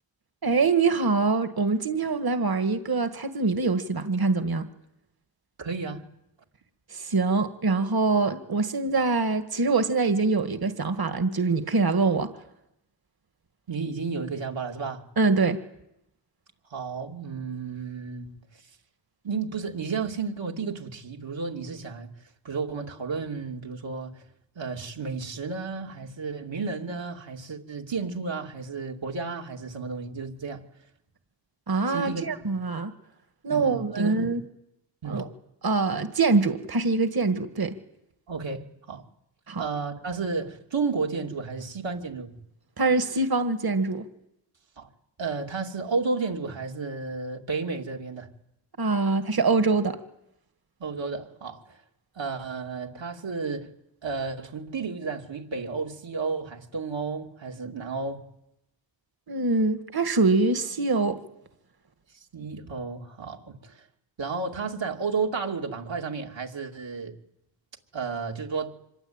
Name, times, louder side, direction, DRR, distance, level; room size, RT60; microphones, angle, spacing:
voice 1, 0.4-4.7 6.9-12.3 15.2-15.6 31.7-32.9 33.4-34.4 35.1-35.3 35.6-37.7 39.5-39.6 42.8-44.0 48.8-50.0 59.3-61.2, right 3 dB, 55° right, 9 dB, 1.9 m, -24 dB
voice 2, 5.6-6.0 13.7-15.0 16.7-18.3 19.2-22.1 22.4-24.2 24.5-30.6 31.9-32.2 33.5-34.3 35.0-35.2 38.3-39.0 39.6-42.3 44.8-44.9 45.2-48.3 50.8-51.8 52.1-53.7 54.0-58.2 62.1-63.9 64.2-67.1 67.9-68.7, right 4 dB, 75° right, 1 dB, 2.9 m, -32 dB
25.5 x 22.5 x 8.9 m, 0.84 s
cardioid pair, 60°, 45 cm